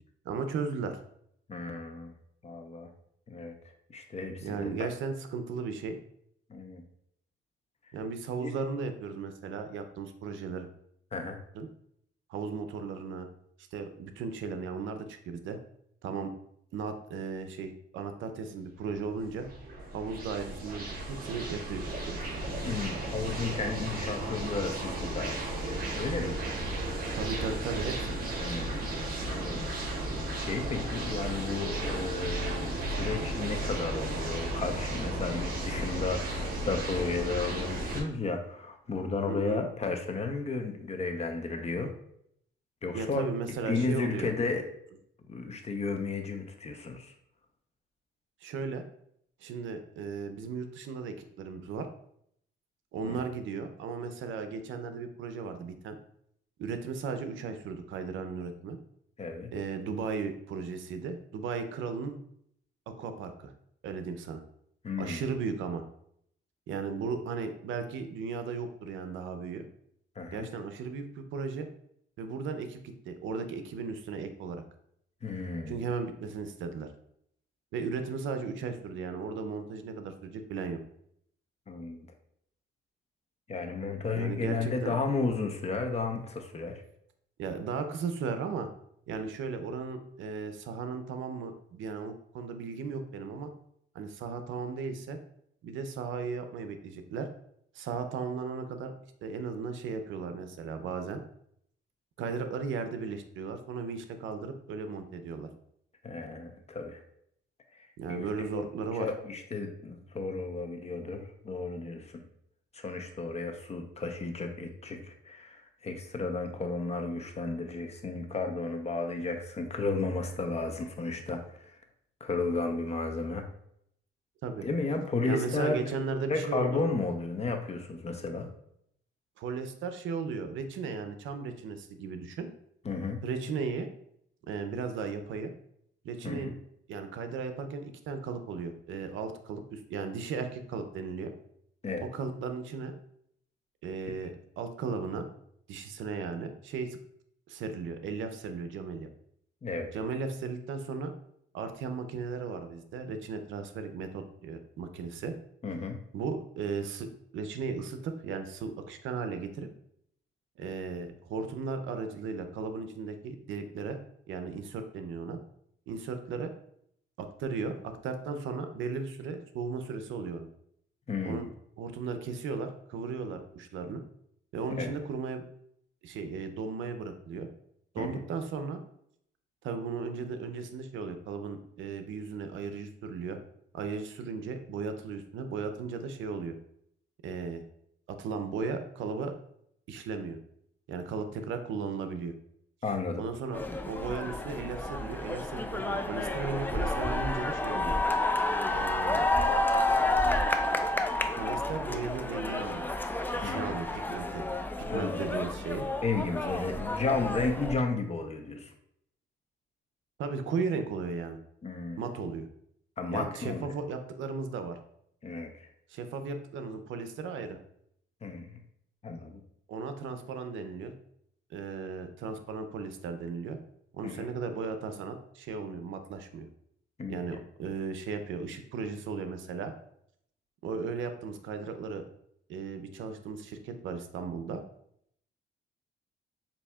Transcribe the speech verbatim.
Ama çözdüler. Hmm, valla evet işte hepsi Yani de gerçekten sıkıntılı bir şey. aynen. Yani biz Bir, havuzlarında yapıyoruz mesela yaptığımız projelerin. hı hı, Havuz motorlarını işte bütün şeylerini yani onlar da çıkıyor bizde. Tamam na, e, şey anahtar teslim bir proje olunca havuz dairesinden tut hepsini yapıyoruz. hmm, havuzun kendi inşaatları da süper. Öyle mi? Tabii tabii tabii hepsi. Hmm. Şey peki yani bu e, süreç ne kadar oluyor? Kaç mesela yurt dışında Dassault ya da alıyorsunuz ya buradan Hı hı. oraya personel mi gö- görevlendiriliyor? Ya tabii Yoksa mesela gittiğiniz şey ülkede oluyor. işte yevmiyeci mi tutuyorsunuz? Şöyle şimdi e, bizim yurt dışında da ekiplerimiz var. Onlar Hı. gidiyor ama mesela geçenlerde bir proje vardı biten. Üretimi sadece üç ay sürdü kaydıranın üretimi. Evet. E, Dubai projesiydi. Dubai Kralı'nın aqua parkı. Öyle diyeyim sana. Hmm. Aşırı büyük ama. Yani bu hani belki dünyada yoktur yani daha büyüğü. Hı hı. Gerçekten aşırı büyük bir proje ve buradan ekip gitti. Oradaki ekibin üstüne ek olarak. Çünkü Hmm. hemen bitmesini istediler. Ve üretimi sadece üç ay sürdü yani. Orada montajı ne kadar sürecek bilen yok. Anladım. Yani montajı Yani genelde daha gerçekten mı uzun sürer, daha mı kısa sürer? ya daha kısa sürer ama yani şöyle oranın e, sahanın tamam mı? Yani o konuda bilgim yok benim ama hani saha tamam değilse bir de sahayı yapmayı bekleyecekler. Saha tamamlanana kadar işte en azından şey yapıyorlar mesela bazen. Kaydırakları yerde birleştiriyorlar. Sonra vinçle kaldırıp öyle monte ediyorlar. He, tabii. Yani böyle İşte, zorlukları var. ça- işte zor olabiliyordur. Doğru diyorsun. Sonuçta oraya su taşıyacak, edecek. Ekstradan kolonlar güçlendireceksin. Yukarıda onu bağlayacaksın. Kırılmaması da lazım sonuçta. Kırılgan bir malzeme. Tabii. Değil mi ya? Ya mesela Polyester geçenlerde bir ve şey karbon mu oldu. oluyor? Ne yapıyorsunuz mesela? Polyester şey oluyor. Reçine yani çam reçinesi gibi düşün. Hı hı. Reçineyi e, biraz daha yapayı. Hı hı. Reçineyin yani kaydıra yaparken iki tane kalıp oluyor. E, alt kalıp üst yani dişi erkek kalıp deniliyor. O Evet. kalıpların içine e, alt kalıbına dişisine yani şey seriliyor. Elyaf seriliyor cam elyaf. Evet. Cam elyaf serildikten sonra artıyan makineleri var bizde. Reçine transferik metot diyor makinesi. Hı hı. Bu e, sı- reçineyi ısıtıp yani sıvı akışkan hale getirip e, hortumlar aracılığıyla kalıbın içindeki deliklere yani insert deniyor ona. Insertlere aktarıyor. Aktardıktan sonra belli bir süre soğuma süresi oluyor. Hı. Onun hortumları kesiyorlar, kıvırıyorlar uçlarını ve onun içinde Evet. kurumaya şey e, donmaya bırakılıyor. Hı hı. Donduktan sonra tabii bunun önce de, öncesinde şey oluyor. Kalıbın e, bir yüzüne ayırıcı sürülüyor. Ayırıcı sürünce boya atılıyor üstüne. Boya atınca da şey oluyor. E, atılan boya kalıba işlemiyor. Yani kalıp tekrar kullanılabiliyor. Ondan Anladım. sonra o boyanın üstüne elyaf seriliyor. Elyaf serildikten polyester oluyor. Polyester olunca da şey oluyor. E, polyester boyanın rengini alıyor. Şey alıyor, pigmente. Pigment dediğimiz şeyi. Ne bileyim böyle cam, renkli cam gibi oluyor diyorsun. Tabii koyu renk oluyor yani. Hmm. Mat oluyor. Ha, Yani mat mı şeffaf oluyor? yaptıklarımız da var. Evet. Şeffaf yaptıklarımızın polyesteri ayrı. Hmm. Anladım. Ona transparan deniliyor. Ee, transparan polyester deniliyor. Hı Onun hı. üzerine ne kadar boya atarsan at şey olmuyor, matlaşmıyor. Yani Hmm. e, şey yapıyor, ışık projesi oluyor mesela. O öyle yaptığımız kaydırakları e, bir çalıştığımız şirket var İstanbul'da.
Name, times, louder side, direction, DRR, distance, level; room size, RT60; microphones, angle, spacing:
voice 1, 0.2-1.0 4.4-6.0 7.9-10.7 11.5-11.7 12.3-13.3 13.7-15.6 16.0-16.3 16.7-19.5 19.9-21.9 27.2-28.2 29.1-29.3 39.3-39.6 42.9-44.3 48.4-48.8 49.4-51.9 52.9-56.0 56.6-58.8 59.5-62.2 62.9-63.5 63.8-64.4 65.0-65.8 66.7-69.7 70.3-71.7 72.2-74.6 75.7-76.9 77.7-80.8 84.1-84.9 87.4-88.7 89.1-93.5 93.9-95.2 95.6-97.3 97.7-98.9 99.2-101.2 102.2-105.5 108.0-109.1 124.4-124.7 125.2-126.8 129.4-132.5 133.2-133.9 134.5-135.5 136.0-136.5 136.9-141.3 142.0-142.9 143.8-145.3 145.7-147.0 147.5-149.1 149.9-151.1 151.5-155.3 156.1-157.1 157.3-159.7 160.6-164.0 164.3-165.4 165.9-166.5 167.2-170.5 171.3-171.5 171.8-174.0 174.5-175.4 176.0-177.5 177.9-178.8 179.6-183.4 183.7-186.6 187.2-187.6 188.1-189.3 189.9-190.4 190.9-192.3 193.2-198.0 198.7-199.2 201.4-202.9 203.4-204.5 204.8-205.9 210.2-211.4 212.0-212.5 213.1-214.8 215.9-217.6 219.7-220.9 221.5-223.6 223.9-226.5 227.1-229.7 230.6-232.0 232.5-234.6, right 5 dB, 80° right, 8 dB, 0.5 m, -36 dB
voice 2, 1.5-2.1 2.4-2.9 3.3-3.6 3.9-4.9 6.5-6.8 8.4-8.5 11.1-11.4 22.6-26.4 28.4-28.9 29.2-29.7 30.3-41.9 42.8-43.3 43.7-44.6 45.3-47.1 53.0-53.2 59.2-59.5 64.8-65.3 70.2-70.5 75.2-75.8 81.7-82.1 83.5-86.8 106.0-107.0 107.7-108.2 108.5-108.7 108.9-112.2 112.7-121.8 122.2-123.5 124.6-125.9 126.3-128.5 132.8-133.2 136.2-136.5 141.8-142.1 144.0-144.1 149.6-149.9 155.6-156.0 171.1-171.5 174.7-174.9 178.0-178.1 192.8-193.2 203.4-203.8 204.9-205.2 206.0-208.7 211.6-212.0 213.0-213.7 215.2-215.7 218.2-218.6 219.0-219.4 224.0-224.3 227.0-227.2, left 3 dB, 35° left, 5 dB, 0.7 m, -33 dB
sound 1, 18.9-38.0, right 1 dB, 50° right, 1.1 m, -34 dB
sound 2, 193.5-207.7, left 2 dB, 10° left, 0.3 m, -30 dB
6.9 x 2.7 x 2.3 m, 0.70 s
cardioid pair, 90°, 20 cm